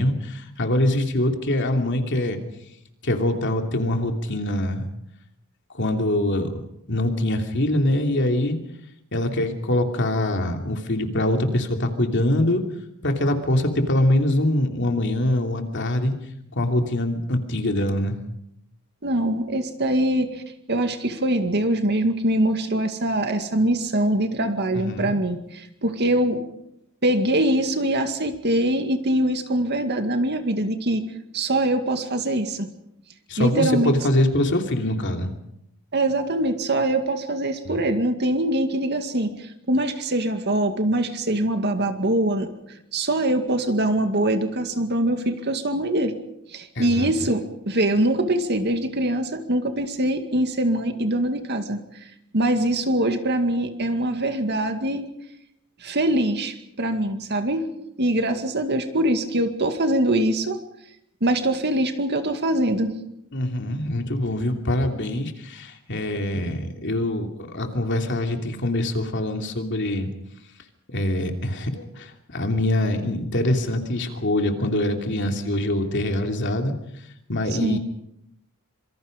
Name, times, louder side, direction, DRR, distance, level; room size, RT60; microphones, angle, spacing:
voice 1, 0.0-2.4 3.0-4.8 5.7-6.6 6.9-8.6 9.1-12.6 13.0-16.1 16.5-18.2 24.7-25.2 33.3-35.3 37.6-37.8 46.8-47.3 63.3-67.3 67.5-70.1 70.9-76.7 77.3-77.8, left 1 dB, 55° left, 4 dB, 3.0 m, -24 dB
voice 2, 19.0-20.4 20.7-26.4 27.0-31.0 31.3-32.7 33.4-33.9 35.9-42.5 42.9-46.1 46.5-51.8 52.3-55.1 55.8-57.7 58.0-60.6 61.2-62.9 77.6-77.8, right 1 dB, 50° right, 7 dB, 2.2 m, -23 dB
26.5 x 24.5 x 5.3 m, 0.78 s
head